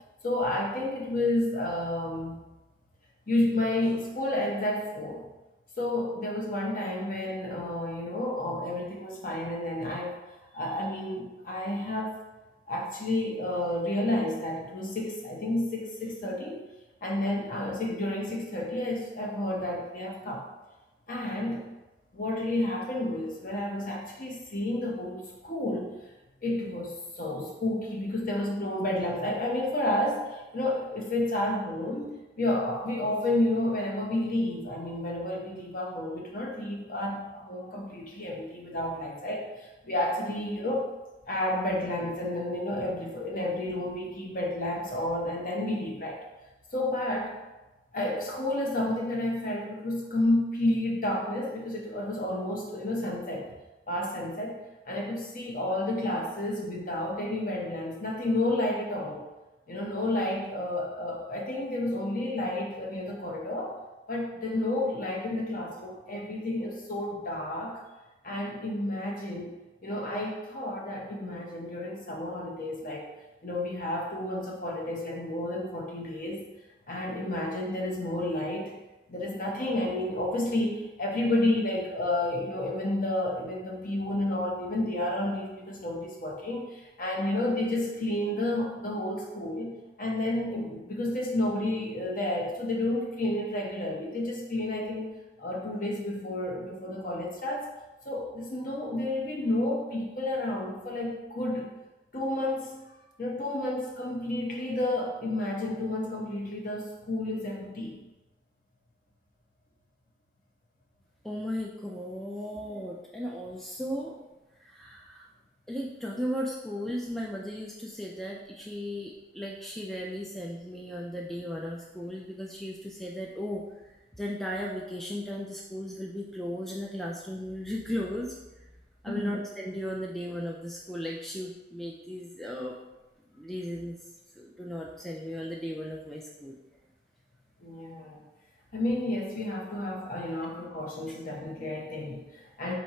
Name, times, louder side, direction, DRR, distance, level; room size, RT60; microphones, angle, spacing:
voice 1, 0.2-2.4 3.3-5.2 5.8-10.1 10.5-12.1 12.7-16.6 17.0-20.4 21.1-21.7 22.1-25.9 26.4-40.8 41.3-46.2 46.7-47.3 47.9-53.5 53.9-54.6 54.9-59.2 59.7-63.7 64.1-67.8 68.2-69.5 69.8-73.1 73.4-76.4 76.9-78.7 79.1-95.1 95.4-97.7 98.0-101.7 102.1-107.9 129.1-129.4 137.6-138.2 138.7-142.7, left 1 dB, 50° left, -2 dB, 0.9 m, -31 dB
voice 2, 111.2-114.2 114.6-115.3 115.7-123.6 124.2-128.3 129.0-132.8 133.4-134.0 134.4-136.5, equal, ahead, -2 dB, 0.3 m, -36 dB
4.3 x 2.8 x 4.3 m, 1.1 s
head